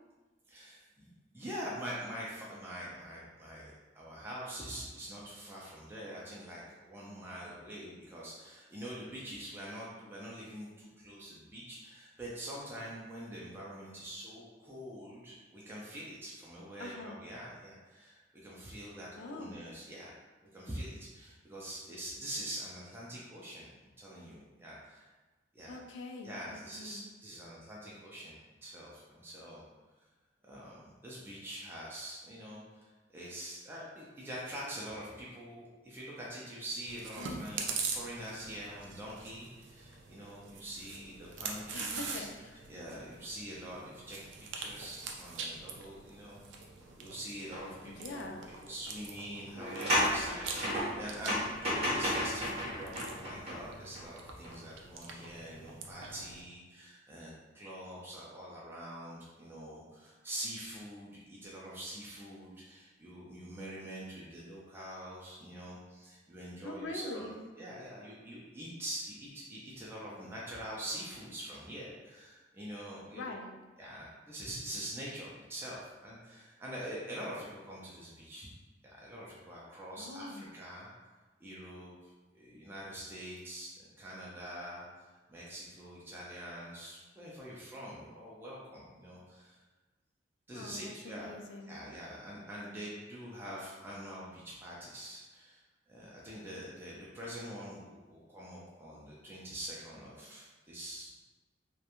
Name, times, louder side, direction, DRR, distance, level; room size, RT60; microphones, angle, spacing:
voice 1, 0.5-20.1 20.5-23.7 24.0-25.1 25.5-25.8 26.2-29.6 30.5-42.3 42.7-46.4 47.0-48.3 48.6-67.3 67.6-73.3 73.8-78.5 78.8-80.9 81.4-83.7 84.0-89.6 90.5-91.3 91.7-95.6 95.9-101.2, right 1 dB, 15° right, -6 dB, 0.4 m, -45 dB
voice 2, 16.8-17.2 19.2-19.6 25.7-27.0 37.2-37.5 41.7-42.6 47.8-48.5 51.0-51.5 66.6-67.4 73.1-73.5 80.0-80.5 90.5-91.8, left 2 dB, 70° left, 3 dB, 0.3 m, -44 dB
Chewing mastication, 36.8-56.4, right 4 dB, 80° right, 0.4 m, -44 dB
sound 1, 47.5-47.6 48.1-48.2 49.5-54.0 54.4-54.5, equal, 35° right, 0.7 m, -33 dB
2.4 x 2.1 x 2.8 m, 1.2 s
head